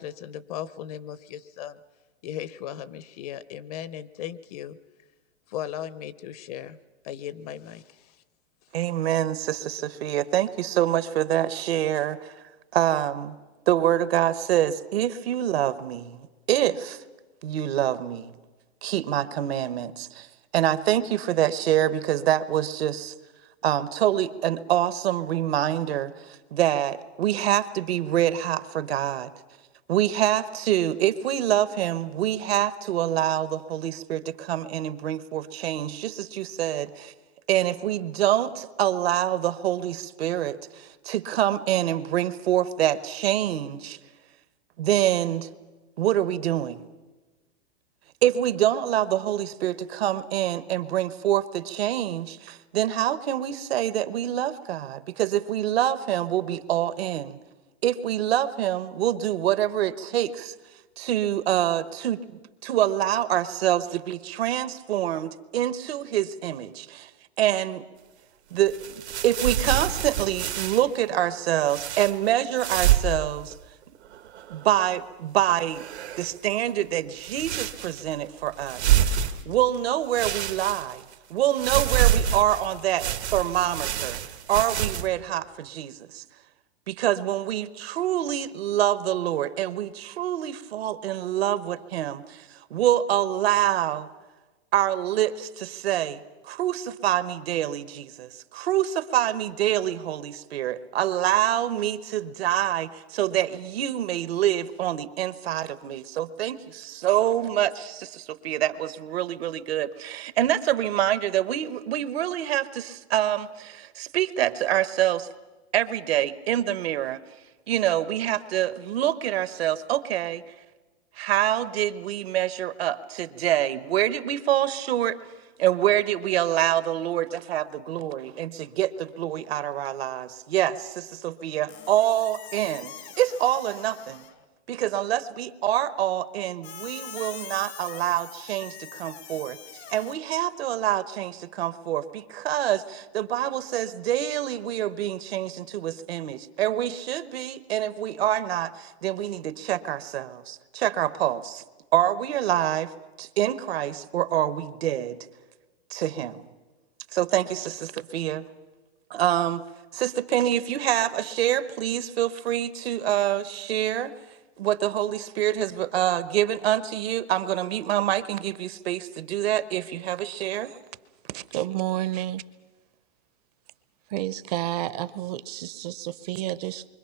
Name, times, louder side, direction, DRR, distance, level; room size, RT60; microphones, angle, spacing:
voice 1, 0.0-1.8 2.2-4.8 5.5-6.8 7.0-8.2, left 10 dB, 35° left, 17 dB, 0.6 m, -37 dB
voice 2, 8.7-12.3 12.7-13.4 13.7-17.0 17.4-18.3 18.8-20.3 20.5-23.1 23.6-29.3 29.9-37.1 37.5-44.0 44.8-45.5 46.0-46.8 48.2-57.4 57.8-60.5 61.0-62.2 62.6-67.1 67.4-67.8 68.5-73.5 74.5-75.8 76.2-78.9 79.5-81.0 81.3-83.1 83.3-84.2 84.5-86.2 86.9-94.1 94.7-115.3 115.7-117.2 117.7-120.4 121.2-125.2 125.6-134.2 134.7-151.6 151.9-152.9 153.2-155.2 155.9-156.4 157.1-158.4 159.1-159.6 159.9-164.1 164.6-170.7, right 12 dB, 70° right, 13 dB, 1.1 m, -26 dB
sound 1, 68.7-70.8 71.7-72.1 72.6-73.2 73.5-73.6 74.0-74.7 75.7-76.4 77.2-78.1 78.6-79.7 80.1-81.1 81.6-85.1, right 11 dB, 85° right, 1.6 m, -26 dB
Squeak, 131.7-134.4 136.6-140.1, left 9 dB, 75° left, 1.8 m, -43 dB
voice 3, 171.3-172.4 174.1-176.8, right 15 dB, 35° right, 16 dB, 0.7 m, -30 dB
27.5 x 24.0 x 5.8 m, 1.2 s
hypercardioid pair, 155°, 32 cm